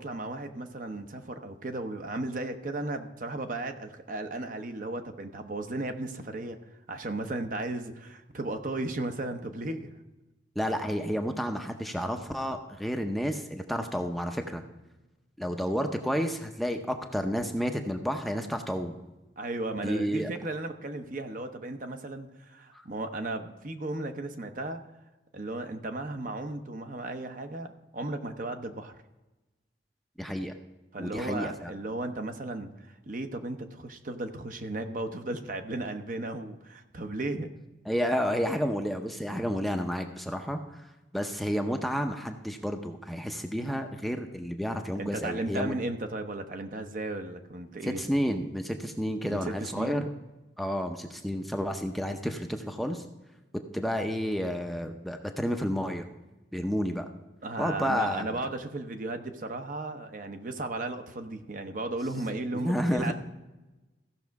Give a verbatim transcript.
تطلع مع واحد مثلا سافر او كده ويبقى عامل زيك كده، انا بصراحه ببقى قاعد قلق- قلقان عليه، اللي هو طب انت هتبوظ لنا يا ابني السفريه عشان مثلا انت عايز تبقى طايش مثلا؟ طب ليه؟ لا لا، هي هي متعه ما حدش يعرفها غير الناس اللي بتعرف تعوم على فكره. لو دورت كويس هتلاقي اكتر ناس ماتت من البحر هي ناس بتعرف تعوم. ايوه، ما انا دي دي الفكره اللي انا بتكلم فيها، اللي هو طب انت مثلا، ما هو انا في جمله كده سمعتها، اللي هو انت مهما عمت ومهما اي حاجه عمرك ما هتبقى قد البحر. دي حقيقه، فاللي ودي حقيقه هو فعلا. اللي هو انت مثلا ليه؟ طب انت تخش تفضل تخش هناك بقى وتفضل تلعب لنا قلبنا و... طب ليه؟ هي هي حاجه مولعه، بص هي حاجه مولعه، انا معاك بصراحه. بس هي متعه محدش برضو هيحس بيها غير اللي بيعرف يعوم انت كويس قوي. هي اتعلمتها من متعه. امتى طيب؟ ولا اتعلمتها ازاي؟ ولا كنت ست ايه؟ سنين، من ست سنين كده من وانا ست عيل صغير. سنين؟ اه من ست سنين، سبع سنين كده، عيل طفل طفل خالص. كنت بقى ايه، آه، ب- بترمي في المايه، بيرموني بقى واقعد آه، انا انا بقعد بقى. اشوف الفيديوهات دي بصراحه، يعني بيصعب عليا الاطفال دي، يعني بقعد اقول لهم هم ايه اللي هم ممكن يلعب.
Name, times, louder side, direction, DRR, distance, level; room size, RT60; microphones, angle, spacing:
voice 1, 0.0-6.6 6.9-9.9 19.4-24.8 25.3-29.0 30.9-37.5 44.9-48.0 49.2-50.0 57.4-63.1, right 2 dB, 45° right, 6 dB, 0.9 m, -35 dB
voice 2, 10.6-14.6 15.4-19.0 19.8-20.3 30.2-30.5 31.0-31.7 37.9-40.9 41.1-45.7 47.8-50.0 50.6-53.0 53.7-56.1 56.5-57.1 57.6-58.4 62.5-63.1, equal, ahead, 4 dB, 0.6 m, -31 dB
15.5 x 6.2 x 4.6 m, 1.1 s
head